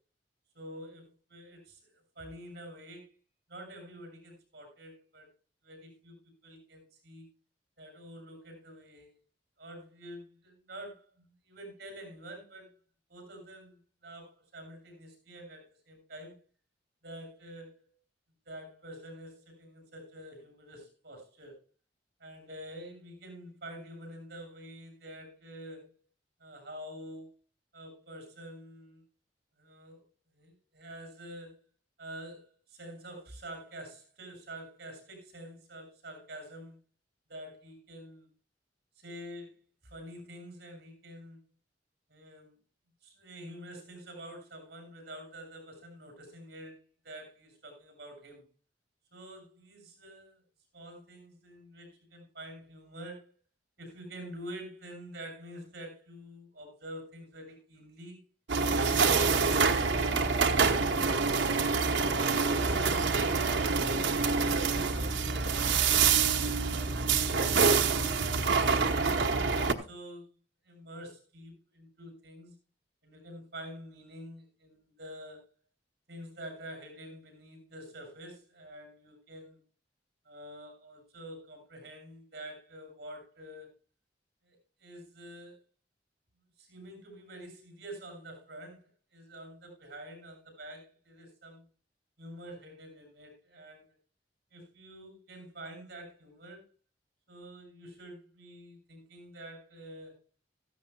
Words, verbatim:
So if it's funny in a way, not everybody can spot it, but very few people can see that. Oh, look at the way, or you d- not even tell anyone, but both of them laugh simultaneously and at the same time that uh, that person is sitting in such a humorous posture, and uh, we can find humor in the way that uh, uh, how a person uh, has a, a sense of sarcastic sarcastic sense of sarcasm, that he can say funny things and he can um, say humorous things about someone without the other person noticing it that he's talking about him. So these uh, small things in which you can find humor, if you can do it, then that means that you observe things very keenly also immerse deep into things, and you can find meaning in the things that are hidden beneath the surface, and you can uh, also comprehend that uh, what uh, is uh, seeming to be very serious on the front is on the behind, on the back there is some humor hidden in it. And if you can find that humor, so you should be thinking that uh,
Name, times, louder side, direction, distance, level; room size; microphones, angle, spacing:
voice 1, 0.5-3.1 3.5-5.3 5.6-7.3 7.8-9.2 9.6-12.7 13.1-16.4 17.0-18.0 18.4-21.6 22.2-25.9 26.4-27.3 27.7-29.0 29.6-30.0 30.3-31.6 32.0-36.8 37.3-38.3 39.0-39.6 39.8-41.4 42.1-42.5 43.0-48.5 49.1-50.4 50.7-53.3 53.8-58.2 58.7-61.4 61.8-63.9 64.4-67.1 68.0-70.2 70.6-72.5 73.0-75.5 76.1-79.6 80.2-83.7 84.4-85.6 86.6-91.6 92.2-93.9 94.5-96.7 97.3-100.2, equal, 60° right, 7.9 m, -47 dB
sound 1, 58.5-69.7, right 5 dB, 80° right, 1.1 m, -26 dB
16.5 x 14.5 x 2.3 m
head